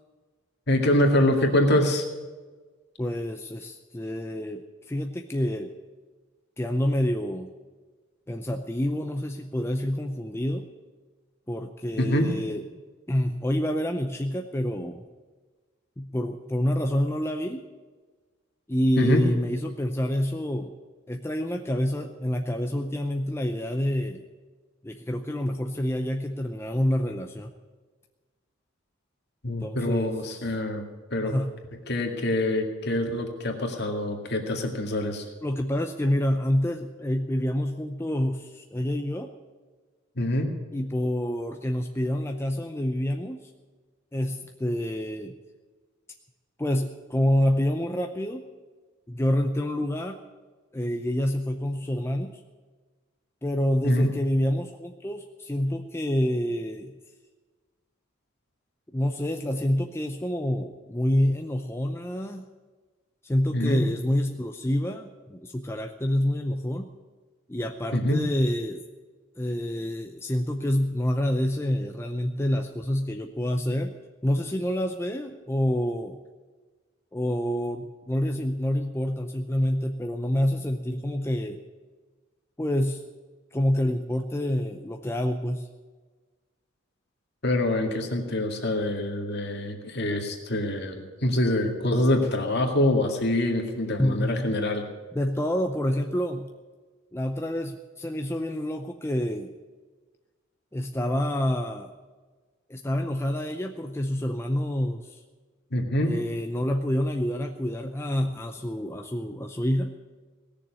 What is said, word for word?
Eh, ¿qué onda, Carlos? ¿Qué cuentas? Pues, este, fíjate que, que ando medio pensativo, no sé si podría decir confundido, Ujú. porque hoy iba a ver a mi chica, pero por, por una razón no la vi y me Ujú. hizo pensar eso. He traído en la cabeza, en la cabeza últimamente la idea de, de que creo que lo mejor sería ya que termináramos la relación. Pero, o Entonces, sea, pero, ajá. ¿qué, qué, qué es lo que ha pasado? ¿Qué te hace pensar eso? Lo que pasa es que, mira, antes eh, vivíamos juntos ella y yo. Ujú. Y porque nos pidieron la casa donde vivíamos, este, pues como la pidió muy rápido, yo renté un lugar eh, y ella se fue con sus hermanos, pero desde que Ujú. vivíamos juntos, siento que, no sé, la siento que es como muy enojona, siento que es Ujú. muy explosiva, su carácter es muy enojón y Ujú. aparte eh, siento que es- no agradece realmente las cosas que yo puedo hacer. No sé si no las ve o, o no le, no le importan simplemente, pero no me hace sentir como que, pues, como que le importe lo que hago, pues. Pero, ¿en qué sentido? O sea, de, de este, ¿cómo se dice? ¿Cosas de trabajo o así de manera general? De todo, por ejemplo, la otra vez se me hizo bien loco que estaba, estaba enojada ella porque sus hermanos Ujú. eh, no la pudieron ayudar a cuidar a, a su, a su, a su hija.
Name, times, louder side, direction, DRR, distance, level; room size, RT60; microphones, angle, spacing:
voice 1, 0.7-2.1 12.0-12.3 19.0-19.2 29.4-30.8 31.1-31.4 31.9-35.2 40.2-40.5 53.8-54.1 63.5-63.8 67.9-68.2 87.4-94.8 105.7-106.1, left 1 dB, 50° left, 3 dB, 2.1 m, -25 dB
voice 2, 3.0-5.7 6.6-7.5 8.3-10.7 11.5-12.6 13.1-15.0 16.0-17.6 18.7-20.7 21.1-24.2 24.8-27.5 29.6-30.1 31.2-31.5 35.4-39.3 40.7-43.5 44.1-45.4 46.6-48.4 49.1-50.2 50.7-52.4 53.4-56.9 58.9-62.4 63.2-66.9 67.5-68.8 69.4-73.9 74.2-76.2 77.1-81.6 82.6-83.0 83.5-85.7 94.0-94.6 95.1-96.5 97.1-99.5 100.7-101.9 102.7-105.2 106.0-110.0, left 1 dB, 10° left, 4 dB, 0.6 m, -27 dB
18.0 x 6.9 x 9.7 m, 1.4 s
head